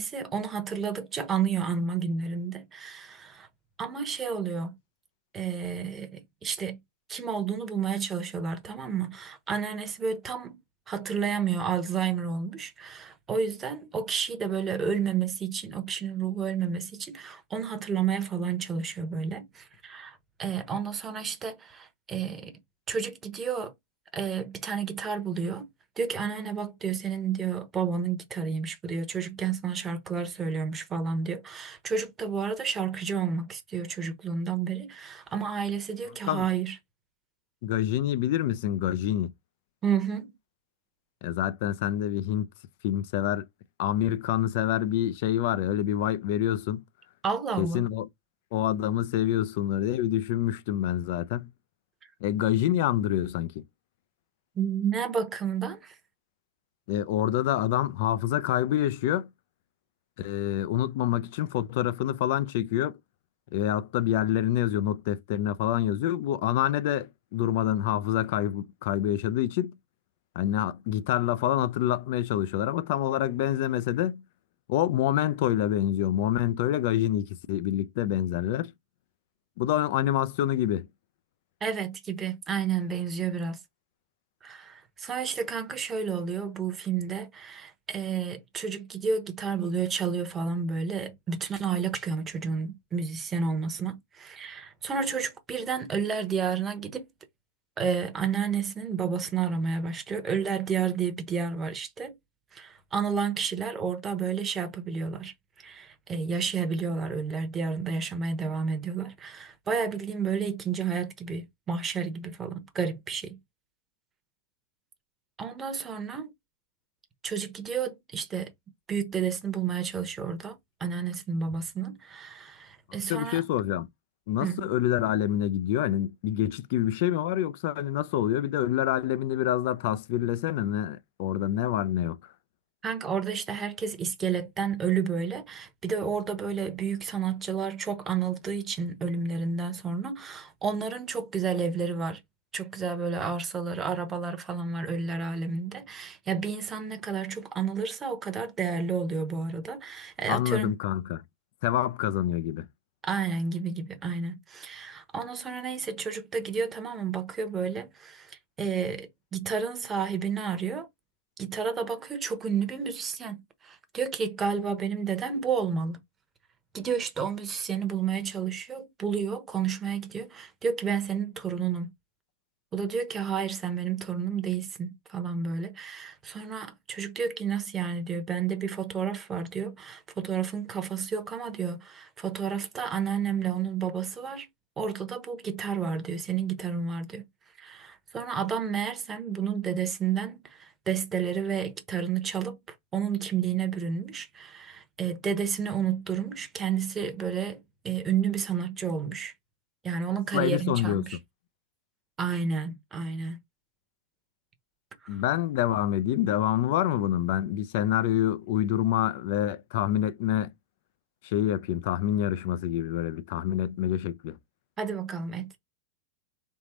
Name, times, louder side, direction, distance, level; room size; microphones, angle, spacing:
voice 1, 0.0-3.5 3.8-4.8 5.3-6.8 7.1-10.6 10.9-22.5 22.9-23.7 24.1-25.7 26.0-36.8 39.8-40.3 47.2-47.9 54.5-56.0 81.6-83.6 84.4-97.1 97.8-102.1 102.5-113.4 115.4-116.3 117.2-118.5 118.9-123.4 124.4-124.7 132.8-142.2 142.5-150.7 153.0-160.9 161.4-166.0 166.7-171.9 172.7-184.5 184.8-187.3 187.6-199.3 199.8-201.2 202.2-203.4 205.1-205.2 214.8-215.5, right 6 dB, 20° right, 0.9 m, -31 dB
voice 2, 37.6-39.3 41.2-42.5 42.8-43.4 43.8-46.8 47.6-48.1 48.5-51.5 52.2-53.6 56.9-59.3 60.2-63.0 63.5-69.7 70.4-74.2 74.7-78.7 79.6-80.9 123.1-123.9 124.3-132.2 150.3-151.2 151.6-152.7 200.3-201.0 205.1-210.5 211.2-214.4, left 12 dB, 60° left, 0.4 m, -27 dB
3.8 x 3.6 x 3.1 m
supercardioid pair, 140°, 0 cm